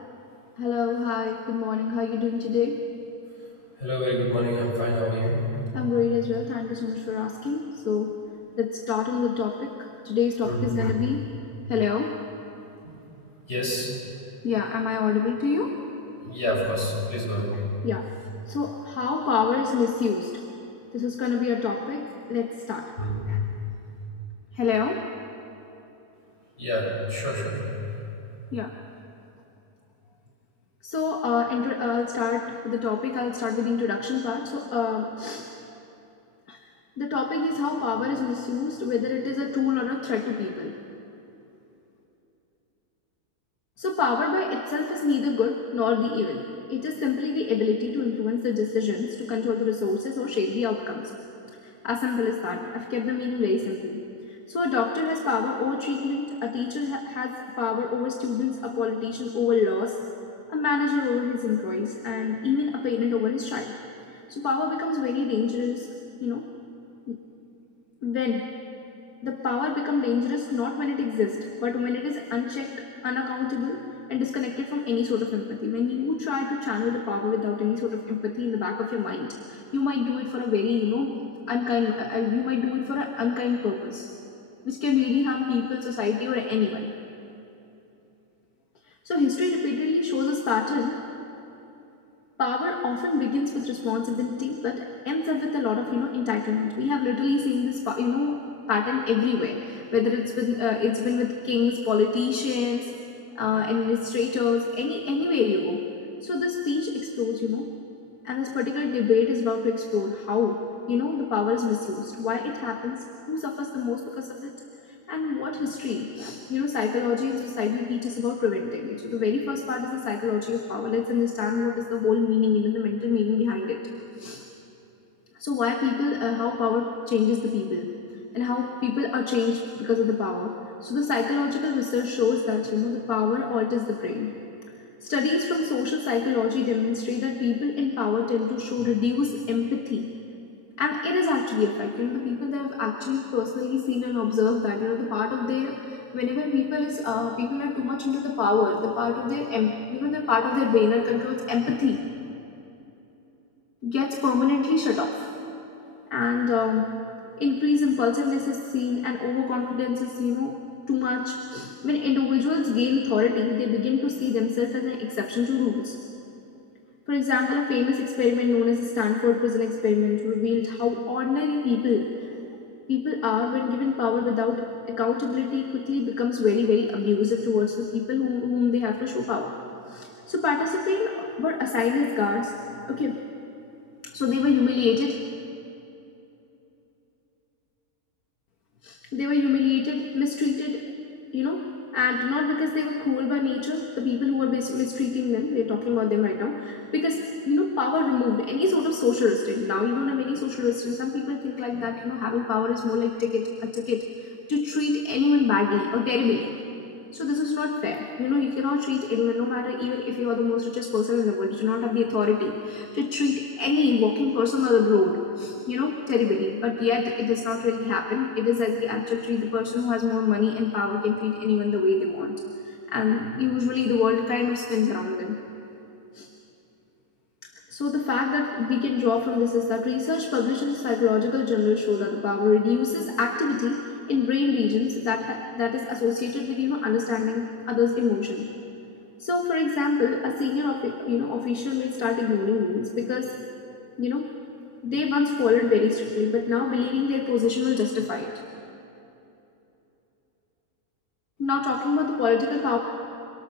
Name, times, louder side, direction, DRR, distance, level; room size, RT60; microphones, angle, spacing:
voice 1, 0.6-2.8 5.2-5.4 5.7-8.1 8.6-11.2 11.7-12.2 14.4-15.8 17.5-18.1 18.5-20.3 20.9-22.9 23.3-23.4 24.5-25.0 28.5-28.8 30.8-35.5 36.5-36.6 37.0-40.8 43.8-51.1 51.6-54.0 54.3-60.0 60.5-63.8 64.1-65.9 66.2-66.5 67.1-67.2 68.0-68.5 69.2-73.8 74.1-81.1 81.5-84.1 84.7-86.9 89.1-91.0 92.4-98.4 98.7-102.9 103.4-105.8 106.2-107.7 108.2-110.6 110.9-114.5 115.1-123.8 124.2-124.4 125.4-127.9 128.3-130.6 130.8-134.3 135.0-140.1 140.8-152.0 153.8-155.3 156.1-156.9 157.4-160.6 160.9-166.0 167.1-172.4 172.9-179.5 179.9-182.5 182.9-183.2 184.0-185.2 188.8-190.8 191.3-191.7 191.9-206.5 207.1-222.4 222.7-225.4 226.1-226.3 227.7-233.8 234.1-238.5 239.2-243.4 244.0-244.3 244.8-248.4 251.4-252.8, left 5 dB, 75° left, 3 dB, 1.8 m, -25 dB
voice 2, 3.8-5.4 10.4-10.7 12.8-12.9 13.5-13.9 16.2-17.6 23.0-23.2 26.6-27.7, left 1 dB, 45° left, -4 dB, 7.0 m, -27 dB
27.0 x 23.0 x 6.4 m, 2.9 s
omnidirectional pair, 1.6 m